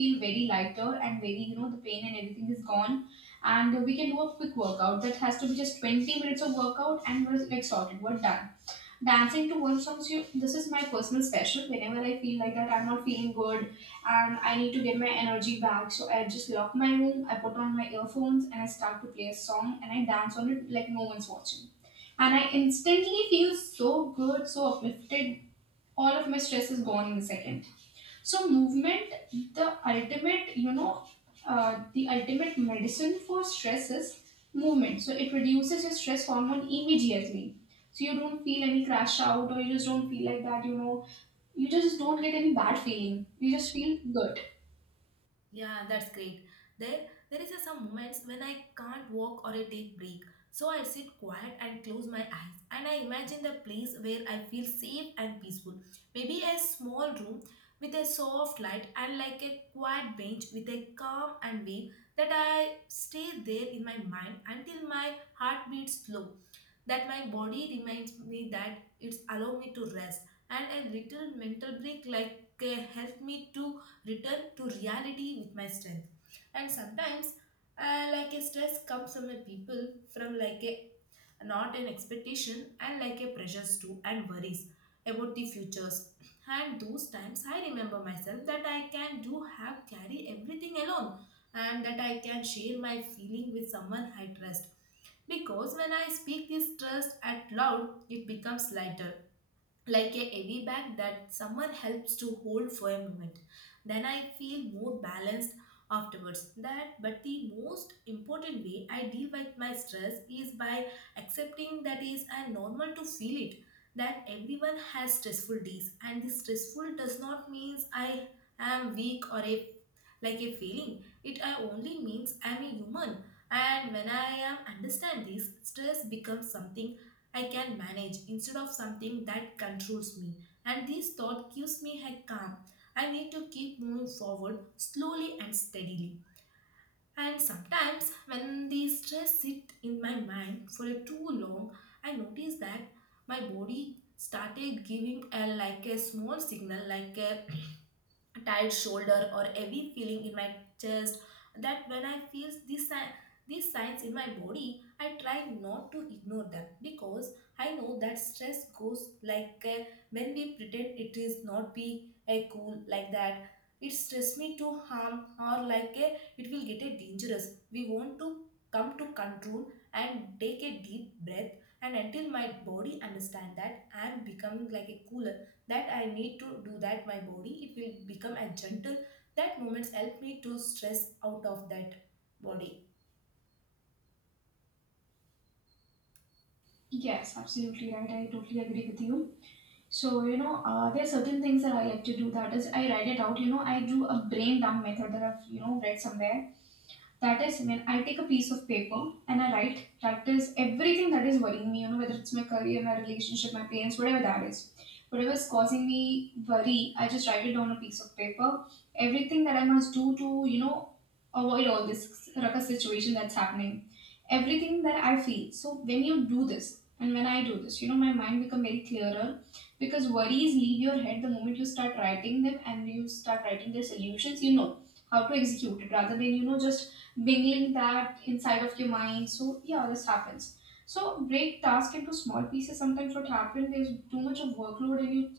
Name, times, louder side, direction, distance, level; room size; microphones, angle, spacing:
voice 1, 0.0-21.7 22.0-25.4 26.0-27.7 28.0-31.1 31.4-34.2 34.5-37.5 37.9-41.2 41.5-44.5 186.9-189.5 189.9-196.4 196.9-210.9 211.3-216.7 217.0-224.8 225.1-235.3, right 4 dB, 25° right, 0.4 m, -30 dB
voice 2, 45.5-55.8 56.1-70.2 70.5-76.0 76.3-77.3 77.8-80.9 81.4-84.7 85.1-91.2 91.5-94.6 95.0-99.2 99.9-118.3 118.6-119.7 120.1-136.2 137.2-142.9 143.3-144.0 144.3-147.8 148.3-163.5 163.8-168.4 168.7-171.6 171.8-182.0 182.4-182.8, right 4 dB, 60° right, 1.0 m, -37 dB
7.7 x 5.5 x 2.6 m
head